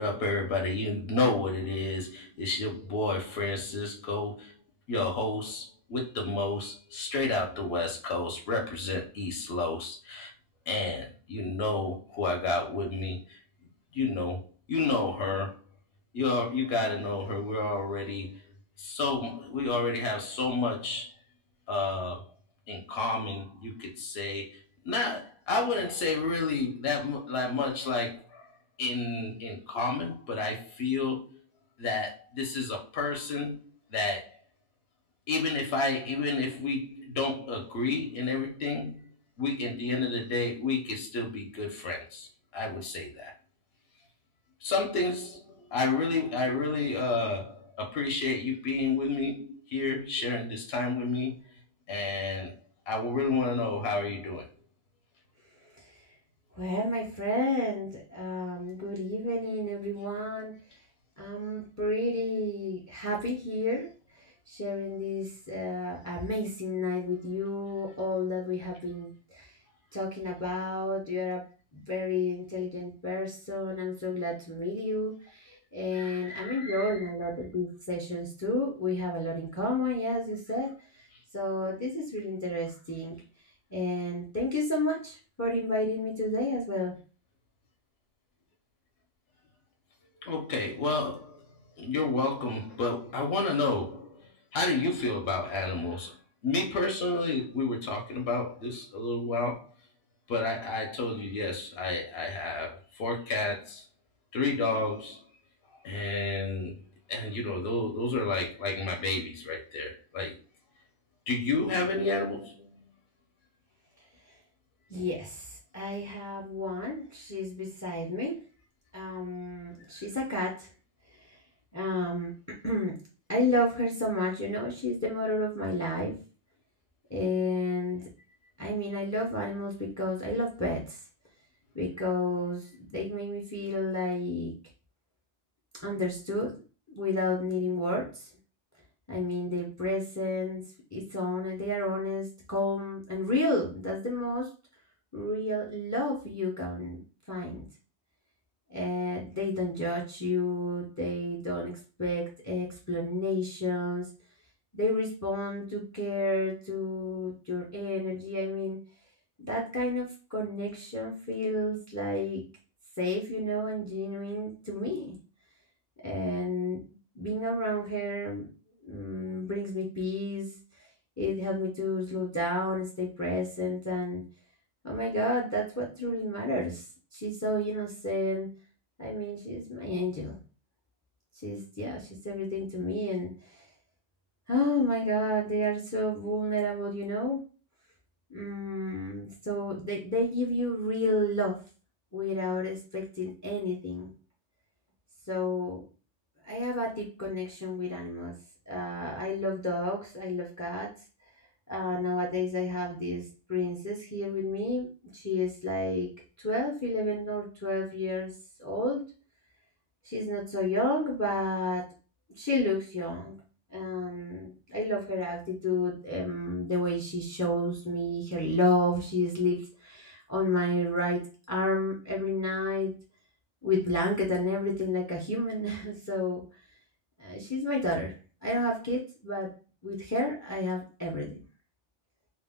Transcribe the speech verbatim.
up, everybody? You know what it is. It's your boy Francisco, your host with the most, straight out the West Coast, represent East Los. And you know who I got with me. You know, you know her. You you gotta know her. We're already so we already have so much uh in common, you could say. Not, I wouldn't say really that that much like in in common, but I feel that this is a person that even if I even if we don't agree in everything, we at the end of the day we can still be good friends. I would say that. Some things I really I really uh appreciate you being with me here, sharing this time with me, and I would really want to know, how are you doing? Well, my friend, um, good evening, everyone. I'm pretty happy here, sharing this uh, amazing night with you. All that we have been talking about. You're a very intelligent person. I'm so glad to meet you. And I'm enjoying a lot of these sessions too. We have a lot in common, yeah, as you said. So this is really interesting. And thank you so much for inviting me today as well. Okay, well, you're welcome, but I want to know, how do you feel about animals? Me personally, we were talking about this a little while, but I, I told you, yes, I, I have four cats, three dogs, and and you know those those are like like my babies right there. Like, do you have any animals? Yes, I have one. She's beside me. Um, she's a cat. Um, I love her so much. You know, she's the mother of my life. And I mean, I love animals because I love pets, because they make me feel like understood without needing words. I mean, their presence is on, and they are honest, calm, and real. That's the most real love you can find. And they don't judge you, they don't expect explanations, they respond to care, to your energy. I mean, that kind of connection feels like safe, you know, and genuine to me. And being around her mm, brings me peace. It helped me to slow down and stay present. And oh my God, that's what truly matters. She's so innocent. I mean, she's my angel. She's, yeah, she's everything to me. And oh my God, they are so vulnerable, you know? Mm, so they, they give you real love without expecting anything. So I have a deep connection with animals. Uh, I love dogs, I love cats. Uh, nowadays, I have this princess here with me. She is like twelve, eleven, or twelve years old. She's not so young, but she looks young. Um, I love her attitude, um, the way she shows me her love. She sleeps on my right arm every night with blanket and everything like a human. So uh, she's my daughter. I don't have kids, but with her, I have everything.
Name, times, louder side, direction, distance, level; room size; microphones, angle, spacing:
voice 1, 0.0-4.5 4.9-10.3 10.7-13.2 13.9-14.4 14.7-15.5 16.1-18.4 18.8-21.1 21.7-22.2 22.7-24.5 24.8-28.4 28.8-31.3 31.8-33.6 33.9-34.3 35.3-39.0 39.4-42.3 42.5-43.3 44.6-51.3 51.9-52.5 52.9-54.5 75.9-76.9 90.3-91.4 91.8-94.1 94.5-96.1 96.4-99.6 100.3-103.8 104.3-105.2 105.8-106.8 107.1-110.3 111.3-112.7, left 3 dB, 65° left, 0.8 m, -30 dB
voice 2, 56.6-60.5 61.2-63.9 64.5-69.5 69.9-71.4 71.7-80.7 81.0-81.1 81.3-83.2 83.7-87.0 114.9-118.4 118.9-120.7 121.3-121.4 121.7-122.3 122.6-122.9 123.3-126.1 127.1-128.0 128.6-131.0 131.7-134.5 135.8-136.5 137.0-138.3 139.1-140.6 140.9-144.5 145.1-147.0 147.3-147.6 148.7-151.7 152.0-154.1 154.7-158.8 159.4-162.4 163.0-165.2 166.0-166.8 167.2-168.5 168.9-170.5 171.2-174.2 174.8-176.8 177.1-178.5 179.0-180.4 181.4-183.3 184.5-187.4 188.3-191.6 192.1-194.1 195.3-195.8 196.4-198.4 198.7-200.9 201.7-203.2 203.5-206.1 206.4-208.3 208.6-209.0 210.0-211.8 212.4-213.3 213.7-221.2 221.5-222.9 223.6-226.4 227.2-228.1 228.4-229.5 229.8-231.4, left 1 dB, 30° left, 0.3 m, -31 dB
2.3 x 2.0 x 3.4 m
omnidirectional pair, 1.2 m